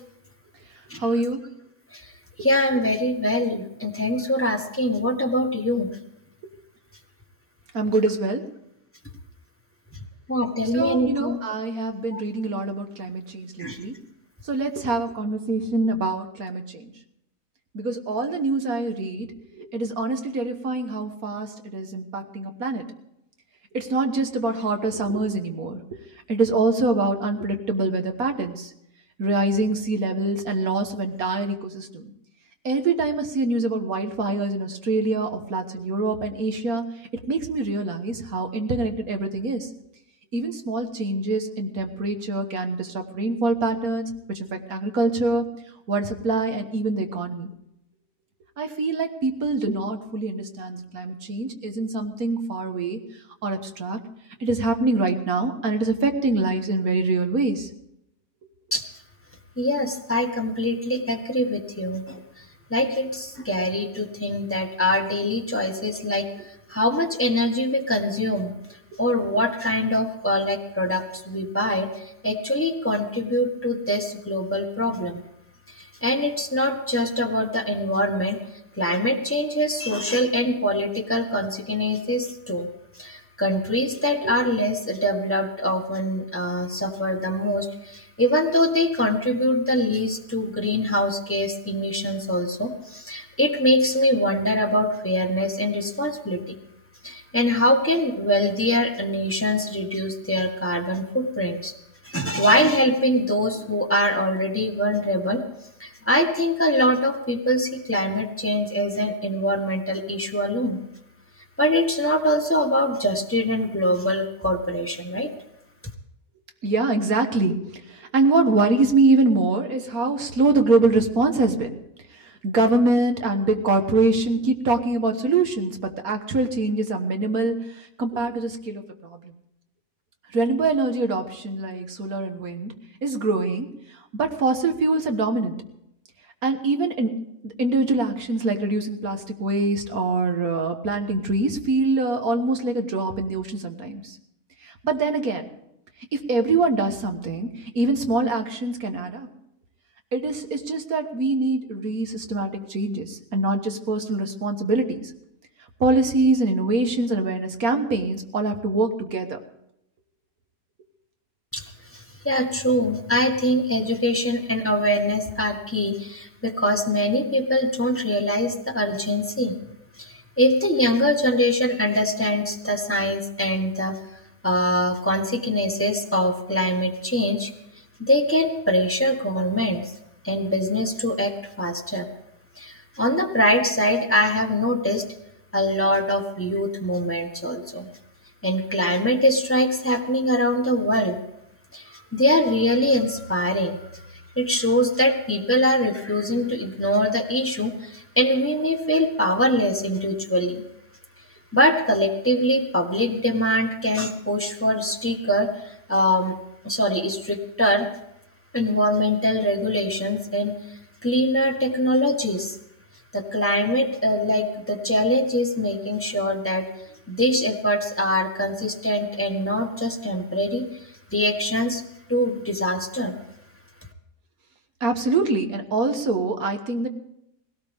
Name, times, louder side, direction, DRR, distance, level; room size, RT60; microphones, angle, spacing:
voice 1, 1.0-1.4 7.7-8.4 10.7-13.9 14.4-16.9 17.7-22.8 23.7-25.8 26.3-28.7 29.2-32.1 32.7-36.8 37.3-39.7 40.3-45.5 45.9-47.5 48.6-53.0 53.4-54.0 54.4-57.7 84.2-84.3 116.6-121.8 122.4-129.3 130.3-132.7 133.0-133.7 134.1-135.5 136.4-137.1 137.4-144.2 144.6-145.5 146.1-149.3 150.1-155.1 155.8-159.4 224.8-226.9, right 3 dB, 65° right, 6 dB, 1.9 m, -24 dB
voice 2, 2.4-5.9 10.3-11.4 12.1-12.2 13.6-13.8 58.7-58.8 59.6-62.2 62.7-66.2 66.7-68.5 69.0-75.2 76.0-78.4 78.8-82.7 83.0-96.6 97.0-101.7 102.0-105.4 105.8-110.8 111.6-115.3 161.5-161.6 162.2-169.5 170.0-173.9 174.4-177.5 178.1-179.8 180.2-181.3 181.6-182.1 182.6-185.0 185.5-187.9 188.4-191.2 191.7-193.9 194.4-200.6 201.5-206.3 206.6-207.9 208.5-210.5 211.0-212.5 213.1-216.6 217.1-220.7 221.1-221.8 222.1-223.1, left 1 dB, 10° left, 3 dB, 1.3 m, -23 dB
19.0 x 17.5 x 3.6 m, 0.79 s
omnidirectional pair, 1.6 m